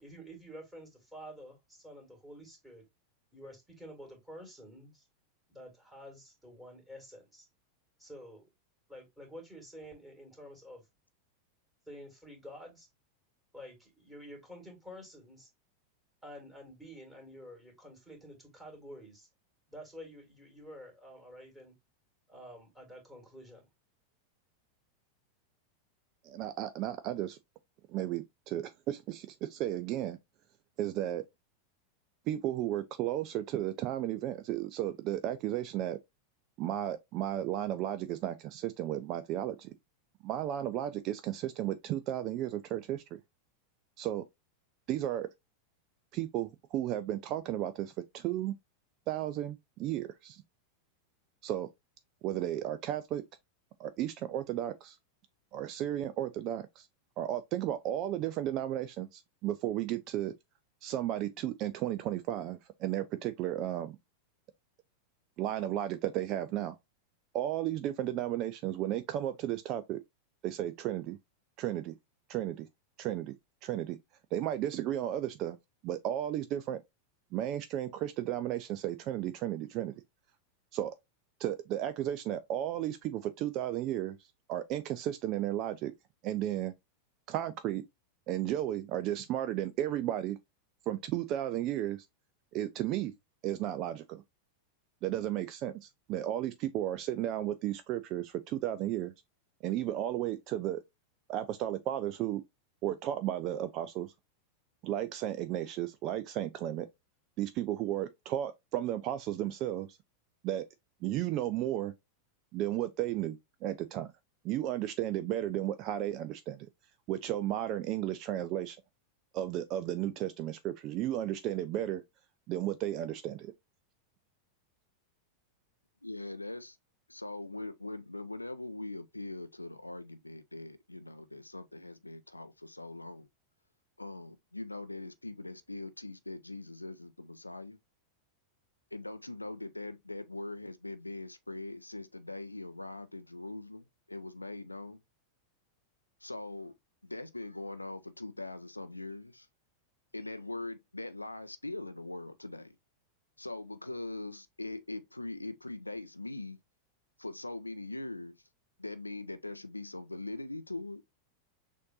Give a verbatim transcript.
if you if you reference the Father, Son, and the Holy Spirit, you are speaking about a person that has the one essence. So, like like what you're saying in, in terms of saying three gods, like you're you're counting persons and and being, and you're you're conflating the two categories. That's why you you you are um, arriving um, at that conclusion. And I and I, I just maybe to say again is that people who were closer to the time and events. So the accusation that my my line of logic is not consistent with my theology. My line of logic is consistent with two thousand years of church history. So these are people who have been talking about this for two thousand years. So whether they are Catholic or Eastern Orthodox or Syrian Orthodox, or all, think about all the different denominations before we get to somebody to, in twenty twenty-five and their particular um, line of logic that they have now. All these different denominations, when they come up to this topic, they say Trinity, Trinity, Trinity, Trinity, Trinity. They might disagree on other stuff, but all these different mainstream Christian denominations say Trinity, Trinity, Trinity. So to the accusation that all these people for two thousand years are inconsistent in their logic, and then Concrete and Joey are just smarter than everybody from two thousand years, it, to me, is not logical. That doesn't make sense. That all these people are sitting down with these scriptures for two thousand years, and even all the way to the apostolic fathers who were taught by the apostles, like Saint Ignatius, like Saint Clement, these people who are taught from the apostles themselves that you know more than what they knew at the time. You understand it better than what how they understand it with your modern English translation of the of the New Testament scriptures. You understand it better than what they understand it. Yeah, that's so. When when whenever we appeal to the argument that you know that something has been taught for so long, um, you know that it's people that still teach that Jesus isn't the Messiah. And don't you know that that, that word has been being spread since the day he arrived in Jerusalem and was made known? So that's been going on for two thousand some years. And that word, that lie is still in the world today. So because it it pre it predates me for so many years, that means that there should be some validity to it.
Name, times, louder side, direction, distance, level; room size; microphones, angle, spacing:
voice 1, 0.0-2.9 3.3-5.1 5.5-7.5 8.0-8.5 8.9-10.9 11.9-12.9 13.5-15.5 16.2-19.3 19.7-21.7 22.3-23.7, equal, 5° right, 2.2 m, -49 dB
voice 2, 26.2-27.4 27.9-30.2 30.8-31.2 32.3-36.0 36.6-39.7 40.2-43.2 44.0-44.2 44.9-45.3 46.1-48.5 49.1-50.4 51.4-51.7 52.2-53.2 53.8-55.0 55.5-56.9 57.2-60.3 60.8-64.0 65.4-66.8 67.3-70.0 70.4-71.2 71.6-71.9 72.3-72.7 73.0-73.3 73.6-74.0 74.3-75.6 75.8-76.8 77.3-79.9 80.7-80.9 81.4-84.2 84.5-85.9 86.2-86.7 87.3-87.8 88.3-90.4 90.9-92.1 92.5-93.1 93.4-94.2 95.0-99.1 99.6-100.8 101.3-102.4 102.8-104.1 104.8-106.9 107.4-110.0 110.4-110.7 111.0-111.9 112.5-114.1 114.4-116.7 117.1-118.8 119.3-122.0 122.5-123.5, right 12 dB, 40° right, 0.4 m, -34 dB
voice 3, 126.0-126.8 127.1-133.3 134.0-137.8 138.9-145.0 146.2-146.7 147.0-149.5 150.1-152.8 153.4-156.6 157.2-158.4 158.8-161.0, left 2 dB, 85° left, 0.4 m, -41 dB
6.4 x 2.7 x 2.5 m
figure-of-eight pair, 90°, 0 cm